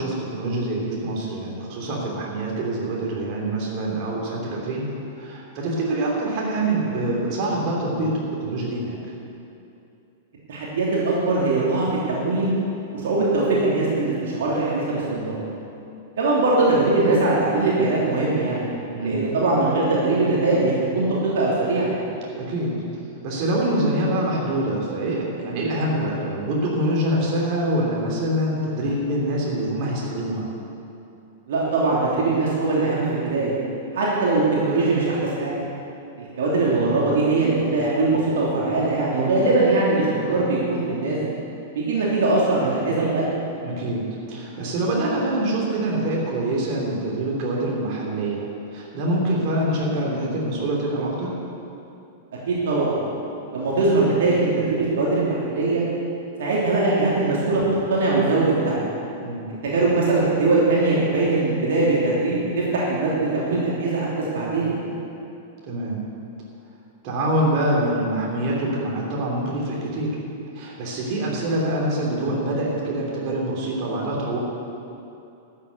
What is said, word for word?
في الجزائرية في مصر يعني، خصوصًا في المحميات كده زي وادي الريان مثلًا أو سانت كاترين، فتفتكري أكتر حاجة يعني ب بتصعّب بقى تطبيق التكنولوجيا دي هناك؟ التحديات الأكبر هي ضعف التمويل وصعوبة توفير أجهزة الاستشعار الحديثة باستمرار. كمان برضه تدريب الناس على تحليل البيانات مهم يعني، لإن طبعًا من غير تدريب النتائج مش بتكون دقيقة أو سريعة. أكيد، بس لو الميزانية بقى محدودة فإيه يعني إيه الأهم بقى، وجود التكنولوجيا نفسها والّا مثلًا تدريب الناس اللي هم هيستخدموها؟ لأ طبعًا تدريب الناس هو الأهم في البداية، حتى لو التكنولوجيا مش أحدث حاجة. الكوادر المدربة دي هي اللي بتلاقي حلول بسيطة وفعّالة يعني، وغالبًا يعني الاستمرار بيكون ممتاز، بيجيب نتيجة أسرع من الأجهزة الغالية. أكيد، بس لو بدأنا بقى نشوف كده نتايج كويسة من تدريب الكوادر المحلية، ده ممكن فعلًا يشجع الجهات المسؤولة تدعم أكتر؟ أكيد طبعًا، لمّا تظهر نتايج تدريب الكوادر المحلية، ساعتها بقى الجهات المسؤولة بتقتنع وتزود الدعم. إمم. التجارب مثلًا في دول تانية بتبين إن البداية بالتدريب بتفتح الباب لتمويل أجهزة أحدث بعدين. تمام. التعاون بقى بين المحميات والجامعات طبعًا ممكن يفرق كتير، بس في أمثلة بقى مثلًا لدول بدأت كده بتجارب بسيطة وعلاقة قوية؟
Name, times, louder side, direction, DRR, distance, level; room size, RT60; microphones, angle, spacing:
voice 1, 0.0-4.9 5.2-8.9 18.9-19.2 22.4-22.7 23.2-30.5 43.6-44.0 44.3-48.4 48.7-51.3 59.2-59.5 65.6-66.1 67.0-70.2 70.5-74.4, right 1 dB, 40° right, -3 dB, 3.2 m, -25 dB
voice 2, 10.5-12.5 12.9-15.4 16.2-18.7 19.0-21.9 31.5-33.6 33.9-35.5 36.2-41.2 41.7-43.4 52.5-53.0 53.5-55.8 56.4-57.6 57.9-58.8 59.6-64.8, right 2 dB, 55° right, -6 dB, 3.0 m, -21 dB
12.5 x 8.4 x 8.1 m, 2.7 s
figure-of-eight pair, 100°, 0 cm